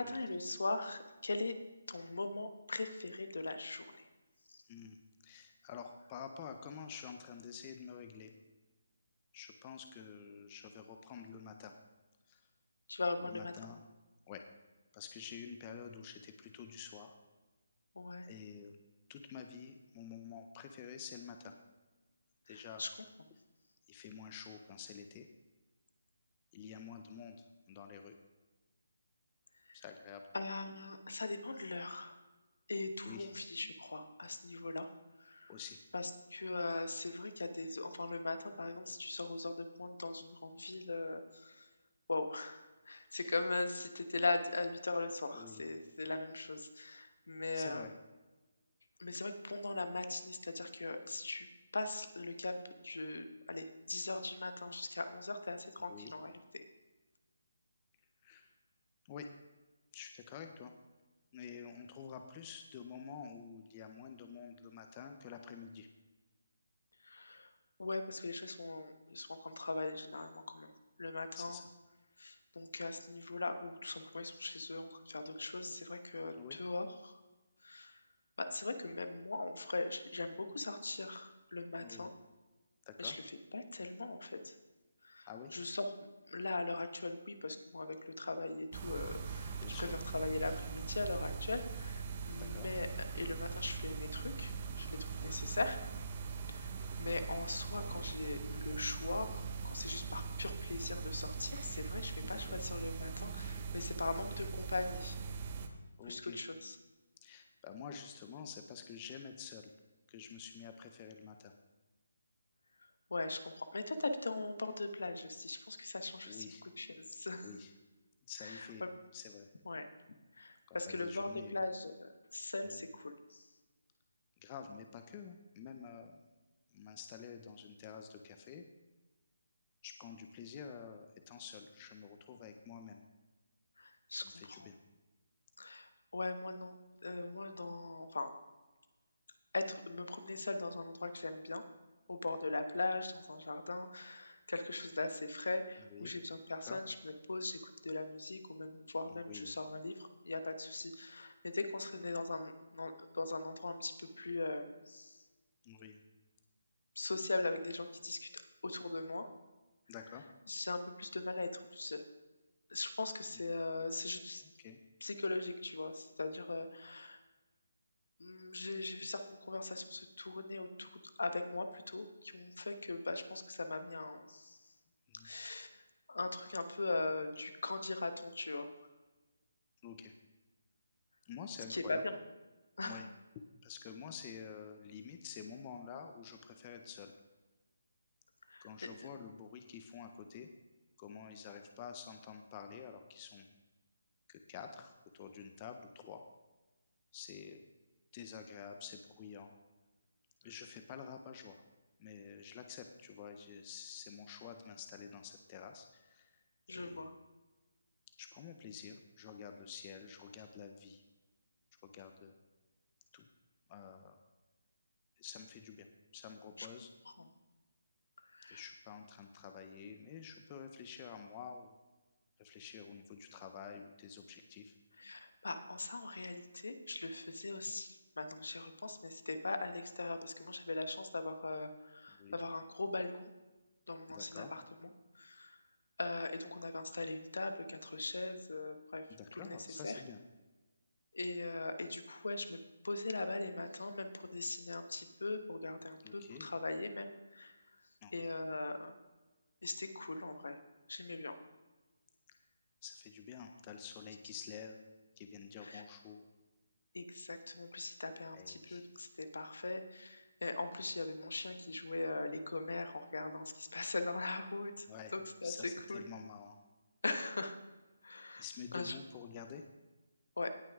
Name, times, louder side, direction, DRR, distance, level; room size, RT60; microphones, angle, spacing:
voice 1, 0.0-1.5 1.9-4.1 4.5-4.6 12.9-13.5 17.9-18.3 22.5-22.9 29.7-29.8 30.3-32.1 32.7-34.9 35.2-35.5 35.9-41.7 42.1-47.9 49.0-51.5 51.7-52.5 52.8-56.6 67.0-67.5 67.8-70.7 71.0-71.6 72.2-77.1 77.6-78.0 78.4-82.1 83.0-83.2 83.5-84.5 85.0-85.9 86.3-92.9 93.1-95.8 96.5-96.7 97.0-105.2 106.0-106.8 113.1-117.5 118.4-118.9 119.7-119.9 120.4-123.4 133.8-134.7 135.6-136.7 137.0-138.3 139.5-141.6 142.1-155.2 157.0-158.3 158.6-159.3 160.5-162.0 162.7-164.4 165.0-167.2 168.2-174.6 175.2-175.8 176.1-178.7 181.7-182.1 182.8-183.0 188.5-188.9 206.7-207.1 216.6-216.7 217.2-217.3 218.3-218.6 225.0-233.3 233.9-234.9 235.1-235.6 236.0-239.1 239.3-239.6 239.8-240.0 241.1-242.6 242.8-247.5 248.1-249.0 249.6-250.6 250.9-251.3 255.6-255.8 256.9-264.9 265.1-266.0 267.0-267.6 268.0-268.4 268.7-269.0 270.4-270.5, left 2 dB, 75° left, 8 dB, 1.1 m, -40 dB
voice 2, 4.6-8.3 9.3-11.7 12.3-12.5 13.2-13.9 14.3-14.4 14.9-17.2 18.2-18.7 19.1-21.5 22.5-22.9 23.9-25.3 26.5-28.1 29.7-30.2 33.0-33.3 35.5-35.8 43.1-43.3 45.3-45.6 47.5-47.9 55.8-56.1 58.2-58.5 59.0-59.3 59.9-60.7 61.3-65.9 71.4-71.7 76.4-76.6 81.8-82.1 82.9-83.2 85.3-85.5 89.6-89.9 92.4-92.7 95.2-95.5 102.2-102.6 106.0-106.4 107.2-109.7 110.1-111.5 116.2-116.6 117.4-117.7 118.3-118.8 119.1-119.5 120.7-121.6 122.6-122.8 124.4-126.2 126.7-128.7 129.8-133.1 134.2-134.8 145.8-146.1 146.6-146.8 149.1-149.6 155.6-156.0 159.9-160.2 163.3-163.4 164.6-164.8 175.1-175.3 179.8-180.1 181.3-182.0 182.8-183.1 183.4-187.1 188.6-190.5 191.0-193.6 194.3-196.2 197.1-197.6 198.1-199.5 200.4-201.6 202.0-206.4 206.7-207.1 208.2-211.0 211.8-212.4 213.1-213.3 213.7-214.2 215.2-215.9 216.1-216.9 218.5-221.7 222.4-224.8 232.1-232.4 234.1-234.5 239.1-240.2 246.0-246.5 248.0-248.1 252.8-254.8 255.2-256.3 258.3-258.9 264.9-265.1 265.4-266.6 268.4-269.6, left 7 dB, 20° left, 6 dB, 0.5 m, -49 dB
sound 1, 88.7-105.7, right 5 dB, 25° right, 0.8 m, -42 dB
18.0 x 6.0 x 3.6 m, 1.2 s
hypercardioid pair, 170°, 0 cm